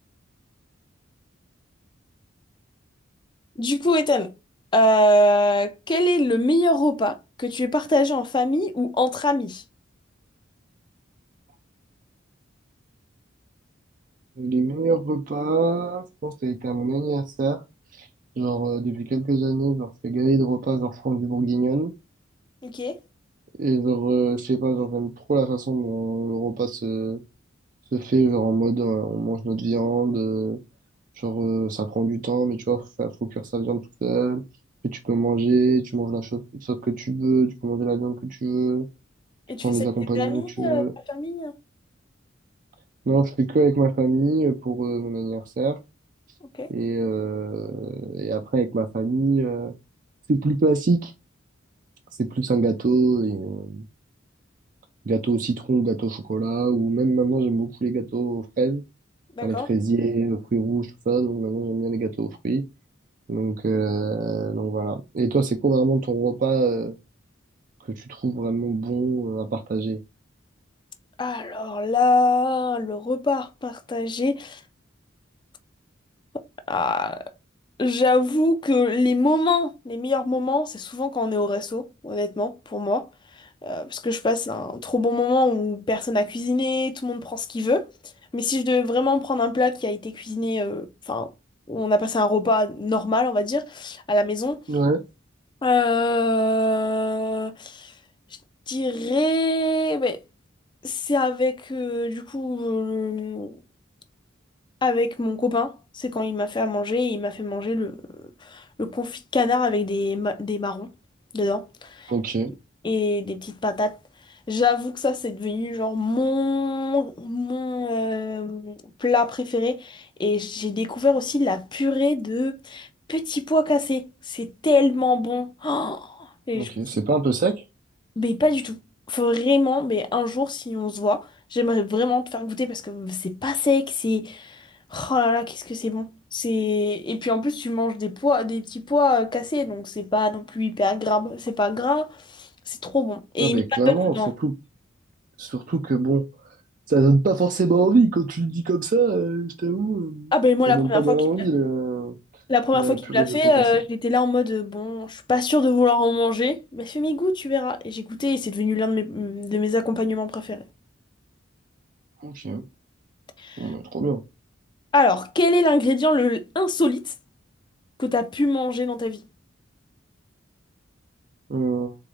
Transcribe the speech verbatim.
Du coup, Ethan, euh, quel est le meilleur repas que tu aies partagé en famille ou entre amis? Les meilleurs repas, je pense que ça a été à mon anniversaire. Genre, euh, depuis quelques années, genre, je fais galer de repas, genre, fondue bourguignonne. Ok. Et genre, euh, je sais pas, genre, j'aime trop la façon dont le repas se, se fait, genre, en mode, euh, on mange notre viande, euh, genre, euh, ça prend du temps, mais tu vois, faut, faut cuire sa viande tout seul. Et tu peux manger, tu manges la chose, sauce que tu veux, tu peux manger la viande que tu veux, Et tu fais prendre ça les avec tes accompagnements amis, que tu euh, veux. ta famille? Non, je fais que avec ma famille pour euh, mon anniversaire. Ok. Et, euh, et après, avec ma famille, euh, c'est plus classique. C'est plus un gâteau, et, euh, gâteau au citron, gâteau au chocolat, ou même maintenant, j'aime beaucoup les gâteaux aux fraises, enfin, les D'accord. fraisiers, aux fruits rouges, tout ça. Donc maintenant, j'aime bien les gâteaux aux fruits. Donc, euh, donc voilà. Et toi, c'est quoi vraiment ton repas euh, que tu trouves vraiment bon euh, à partager? Alors là, le repas partagé. Ah, j'avoue que les moments, les meilleurs moments, c'est souvent quand on est au resto, honnêtement, pour moi. Euh, parce que je passe un trop bon moment où personne n'a cuisiné, tout le monde prend ce qu'il veut. Mais si je devais vraiment prendre un plat qui a été cuisiné, euh, enfin, où on a passé un repas normal, on va dire, à la maison, Ouais. euh, je dirais, ouais, c'est avec, euh, du coup, euh, avec mon copain. C'est quand il m'a fait à manger, et il m'a fait manger le, le confit de canard avec des, ma- des marrons dedans Ok. et des petites patates. J'avoue que ça, c'est devenu genre mon, mon euh, plat préféré. Et j'ai découvert aussi la purée de petits pois cassés. C'est tellement bon. Oh, et je- Ok. C'est pas un peu sec? Mais pas du tout. Faut vraiment, mais un jour, si on se voit, j'aimerais vraiment te faire goûter parce que c'est pas sec, c'est... Oh là là, qu'est-ce que c'est bon. C'est... Et puis en plus, tu manges des pois, des petits pois euh, cassés, donc c'est pas non plus hyper grave. C'est pas gras, c'est trop bon. Et Non, il met mais pas de beurre clairement, dedans. surtout, surtout que bon. Ça donne pas forcément envie quand tu le dis comme ça, euh, je t'avoue. euh, Ah ben moi, Ça la donne pas première fois qu'il vraiment envie, euh, la première fois la qu'il me l'a purée de fait, pois euh, cassés. j'étais là en mode, bon, je suis pas sûre de vouloir en manger, mais fais mes goûts, tu verras. Et j'ai goûté et c'est devenu l'un de mes, de mes accompagnements préférés. Ok, bon, bah, trop bien. Alors, quel est l'ingrédient le insolite que t'as pu manger dans ta vie? Euh,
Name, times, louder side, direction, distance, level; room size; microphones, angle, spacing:
voice 1, 3.6-4.3 4.7-9.6 22.6-23.0 39.5-39.9 40.1-40.8 41.1-41.5 46.6-46.7 59.4-59.7 71.2-74.6 76.7-77.2 77.8-83.1 83.6-87.9 88.3-91.3 91.7-94.6 95.6-97.9 98.7-100.2 100.8-103.6 104.8-108.0 108.4-110.9 111.3-112.1 112.8-114.0 114.5-118.7 119.0-126.7 128.2-128.8 129.1-144.3 150.3-151.2 152.5-160.6 163.4-163.7 164.9-167.1 168.0-169.2, left 2 dB, 25° left, 0.5 m, -23 dB
voice 2, 14.4-17.6 17.9-18.1 18.4-21.9 23.6-27.2 27.9-30.6 31.2-34.4 34.9-38.9 39.6-40.9 43.1-45.8 46.7-49.7 50.3-51.1 52.2-53.8 55.1-58.8 59.4-62.6 63.3-66.9 68.0-70.0 94.7-95.0 112.1-112.5 126.5-127.6 143.4-144.1 144.4-144.5 145.4-146.2 146.9-150.3 150.7-152.1 152.7-153.4 162.2-162.7 163.6-164.2 171.5-171.9, right 3 dB, 45° right, 0.4 m, -24 dB
3.8 x 3.8 x 3.3 m
head